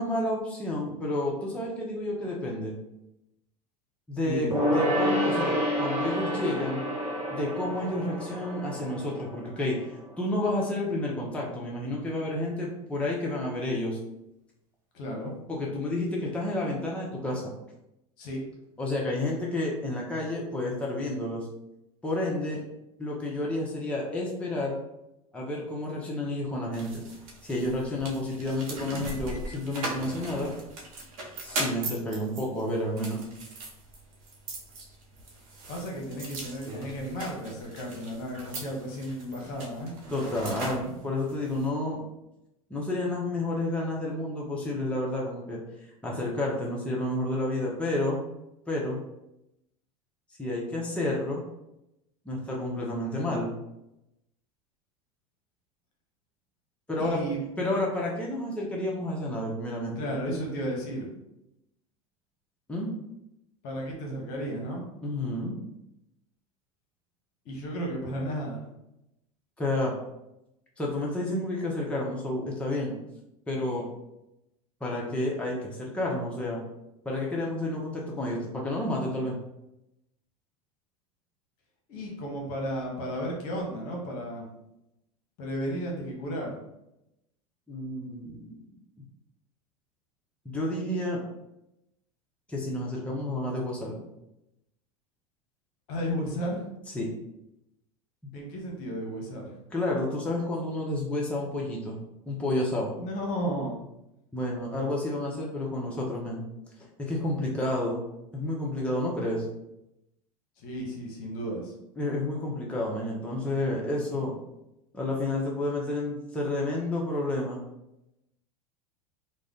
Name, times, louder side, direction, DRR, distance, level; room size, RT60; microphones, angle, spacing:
voice 1, 0.0-2.7 4.1-6.8 7.3-9.8 10.2-14.0 15.5-17.5 18.8-21.5 22.0-22.6 23.0-24.8 25.3-27.0 27.4-30.5 31.4-33.2 40.1-42.0 42.7-45.6 46.0-48.2 48.7-49.0 50.4-51.4 52.3-53.5 56.9-57.2 57.6-60.1 62.7-62.9 65.0-65.5 69.6-69.9 70.8-72.9 73.5-73.8 74.8-76.6 77.0-79.4 87.7-88.7 90.4-91.2 92.5-94.0 96.9-97.1 99.7-102.0 102.3-102.9 104.3-106.4 107.0-108.0 108.3-109.4 112.0-114.4 114.9-117.6, left 1 dB, 5° left, -3 dB, 0.7 m, -30 dB
voice 2, 4.2-4.5 14.9-15.3 18.2-18.4 35.7-39.9 57.0-57.4 60.0-61.1 63.6-64.8 67.4-68.6 81.9-84.5 85.4-86.6 95.9-96.6 98.3-99.5 103.0-103.8 110.6-111.7, equal, 55° left, 0 dB, 0.9 m, -33 dB
Gong, 4.5-10.4 10.7-10.8, equal, 15° right, 1.5 m, -29 dB
sound 1, 26.7-41.7, right 2 dB, 70° right, 0.8 m, -39 dB
2.4 x 2.1 x 3.5 m, 0.87 s
hypercardioid pair, 90°, 19 cm